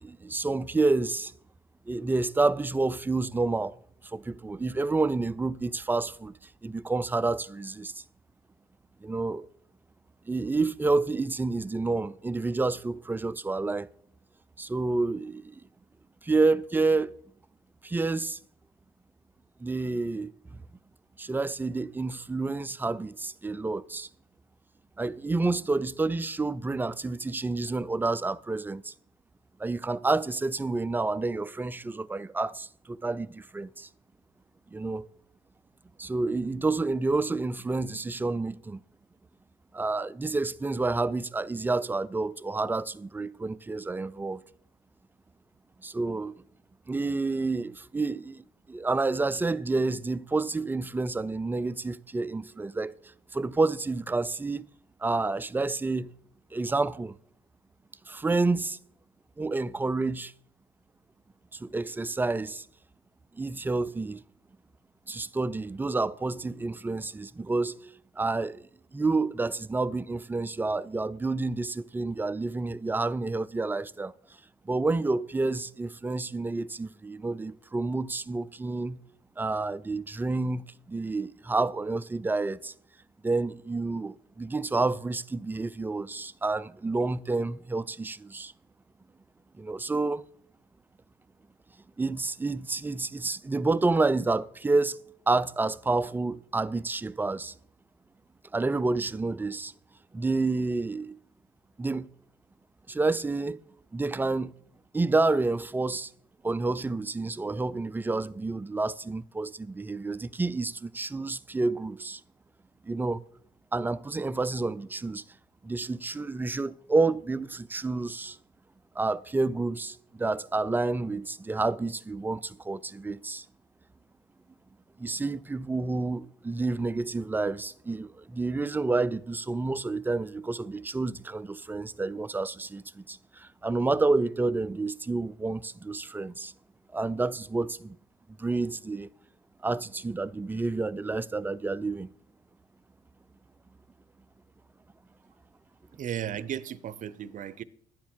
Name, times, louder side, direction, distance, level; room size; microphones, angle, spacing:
voice 1, 0.0-1.3 1.9-3.8 4.0-6.3 6.6-8.0 9.0-9.5 10.3-13.9 14.6-15.6 16.2-17.2 17.8-18.4 19.6-20.6 21.2-24.1 25.0-28.9 29.6-33.9 34.7-35.1 36.0-38.8 39.7-44.4 45.8-46.4 46.9-53.0 53.3-54.6 55.0-56.1 56.5-57.2 58.1-58.8 59.4-60.3 61.5-62.7 63.4-64.2 65.1-67.8 68.2-68.7 68.9-74.1 74.7-79.0 79.4-82.7 83.2-88.5 89.6-90.2 92.0-95.0 95.3-97.5 98.5-99.7 100.1-101.2 101.8-102.1 102.9-103.6 103.9-104.5 104.9-106.1 106.4-112.2 112.8-113.2 113.7-115.2 115.6-118.4 119.0-123.5 125.0-136.5 136.9-138.0 138.4-139.1 139.6-142.1, right 3 dB, 10° right, 0.4 m, -29 dB
voice 2, 146.0-147.6, right 10 dB, 50° right, 0.6 m, -35 dB
12.0 x 9.4 x 4.5 m
cardioid pair, 110°, 17 cm